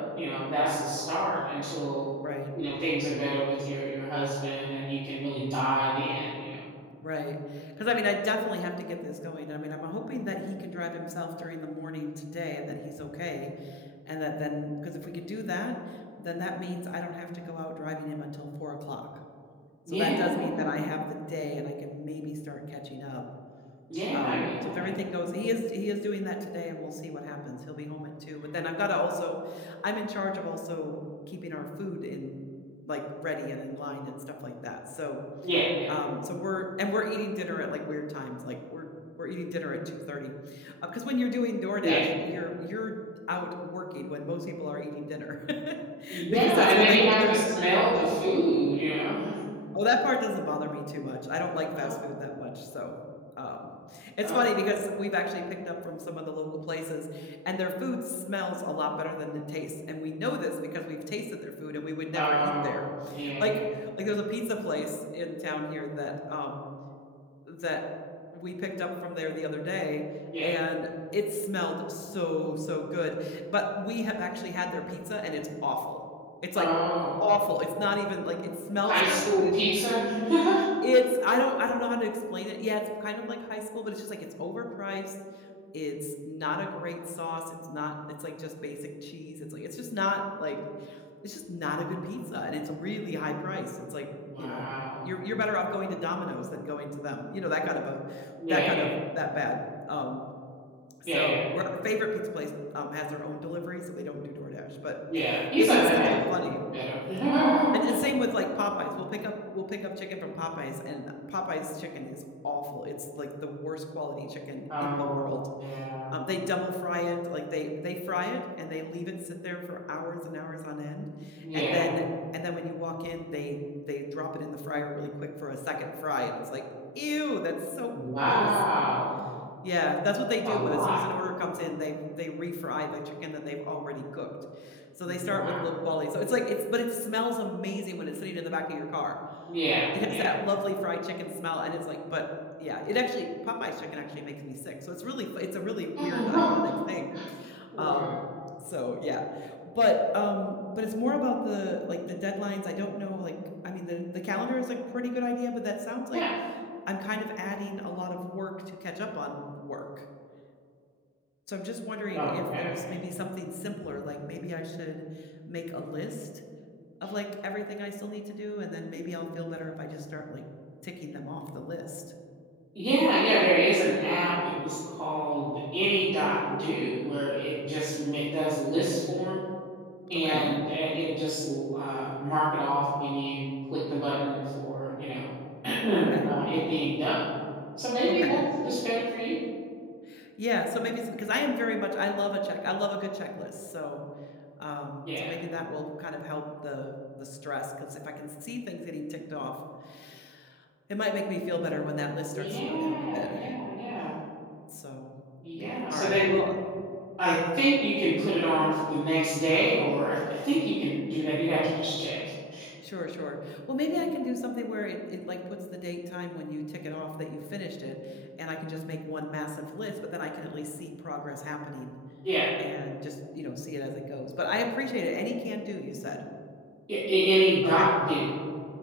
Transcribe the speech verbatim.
you know, that's the start until, Right. you know, things are better with your your husband and you can really dive in, you know? Right. Because I mean, I definitely have to get this going. I mean, I'm hoping that he can drive himself during the morning today and that he's okay. And that then, because if we could do that, then that means I don't have to go out driving him until four o'clock. So that does Yeah. mean that I have the day and I can maybe start catching up. Um, Yeah. so if everything goes, he is he is doing that today and we'll see what happens. He'll be home at two. But then I've got to also, I'm in charge of also keeping our food in like ready and in line and stuff like that. So Yeah, yeah. um, so we're and we're eating dinner at, like, weird times, like, we're we're eating dinner at two thirty. Because when you're doing DoorDash, Yeah. you're you're out working when most people are eating dinner. Because Yeah, that's and when then you they have to they're smell the food, you know? oh, that part doesn't bother me too much. I don't like fast food that much, so, um, it's funny Oh. because we've actually picked up from some of the local places, and their food smells a lot better than it tastes, and we know this because we've tasted their food and we would never eat there. Oh, Like yeah. like, there's a pizza place in town here that, um that we picked up from there the other day, Yeah. and it smelled so, so good, but we have actually had their pizza, and it's awful. It's, like, Oh. awful. It's not even like, it smells High like school pizza? it's I don't I don't know how to explain it. Yeah, it's kind of like high school, but it's just, like, it's overpriced. It's not a great sauce. It's not it's, like, just basic cheese. It's, like it's just not, like it's just not a good pizza, and it's really high price. It's, like, you know, Wow. you're you're better off going to Domino's than going to them. You know, that kind of a that kind of Yeah. that bad. Um, Yeah, so yeah. our favorite pizza place, um, has their own delivery, so they don't do DoorDash, but Yeah, it pizza is Hut still has funny. better. And and same with, like, Popeyes. We'll pick up we'll pick up chicken from Popeyes, and Popeyes chicken is awful. It's, like, the worst quality chicken in the world. Oh, yeah. Um, they double fry it, like, they they fry it, and they leave it sit there for hours and hours on end, and Yeah. then and then when you walk in, they they drop it in the fryer really quick for a second fry, and it's like, "Ew, that's so gross." Wow. Yeah, that's what they do A as soon as an lot. order comes in, they they refry the chicken that they've already cooked. So they start with low Wow. quality. So it's like it's but it smells amazing when it's sitting in the back of your car. Yeah, It has yeah. that lovely fried chicken smell, and it's like but yeah, it actually Popeye's chicken actually makes me sick. So it's really it's a really weird, ironic thing. Um, Wow. so yeah. But um, but it's more about the like the deadlines. I don't know, like I mean the the calendar is a pretty good idea, but that sounds like Yeah. I'm kind of adding a lot of work to catch up on work. So I'm just wondering if there's Okay. maybe something simpler, like maybe I should make a list of like everything I still need to do, and then maybe I'll feel better if I just start like ticking them off the list. Yeah, yeah, there is an app, it was called Any Dot Do, where it just ma does lists form, Okay. and and it just will, uh, mark it off when you click the button for, you know, Okay. uh, it being done. So maybe Okay. that's just better for you? Yeah, so maybe because I am very much I love a check. I love a good checklist. So um so Yeah. maybe that will kind of help the the stress because if I can see things getting ticked off, it might make me feel better when that list starts to go down a Yeah, bit. yeah, yeah. So, Yeah, all so right. then Well, I think you can put it on for the next day, or I I think you can do that, you'd have to just check. sure, sure. Well, maybe I can do something where it, it like puts the date time when you tick it off that you finished it, and I can just make one massive list, but then I can at least see progress happening Yeah. and just, you know, see it as it goes. But I appreciate it. Any can do, you said. A a any All right. dot do.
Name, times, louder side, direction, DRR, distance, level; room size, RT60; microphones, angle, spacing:
voice 1, 0.1-2.0 2.5-6.6 19.9-20.6 23.9-25.0 35.4-35.9 41.8-42.0 46.1-49.4 51.8-51.9 54.2-54.4 62.1-62.9 63.1-63.4 70.3-70.5 76.5-77.2 78.8-80.8 94.3-95.1 98.4-98.8 101.0-101.4 105.1-106.1 106.7-107.8 114.7-116.1 121.4-121.9 127.9-129.2 130.4-131.0 135.0-135.6 139.5-140.3 146.0-146.5 147.1-147.2 147.7-148.1 156.1-156.3 162.1-162.9 168.9-169.1 172.7-179.4 180.1-185.4 185.6-187.3 187.8-189.4 195.0-195.3 202.3-204.2 205.4-206.4 207.2-212.7 222.2-222.5 226.9-228.3, right 1 dB, 20° right, -11 dB, 1.2 m, -27 dB
voice 2, 2.2-2.5 7.0-19.0 19.9-23.2 24.1-31.0 31.3-32.4 32.9-35.2 35.9-38.9 39.2-43.0 43.3-47.4 47.7-48.1 49.7-53.0 53.4-66.7 67.5-67.8 68.3-70.0 70.4-76.0 76.4-76.7 77.2-79.5 80.8-85.1 85.7-86.0 86.2-87.4 87.7-87.9 88.2-94.1 94.4-94.7 95.0-99.6 99.9-100.2 101.1-105.0 105.6-106.6 107.7-112.2 112.4-115.8 116.1-119.1 119.4-122.0 122.3-123.6 123.9-126.6 127.0-128.5 129.6-134.3 134.6-139.2 139.9-142.3 142.6-148.2 148.7-153.3 153.6-156.2 156.9-158.5 158.8-160.0 161.5-165.0 165.5-166.3 167.0-170.4 170.8-172.0 180.1-180.6 186.0-186.3 188.1-188.5 190.1-194.0 194.6-196.9 197.2-199.6 199.9-200.5 200.9-203.6 204.8-205.1 205.7-206.5 212.8-222.0 222.6-226.3 227.8-227.9, left 2 dB, 50° left, 5 dB, 0.5 m, -32 dB
9.3 x 3.4 x 3.6 m, 2.2 s
head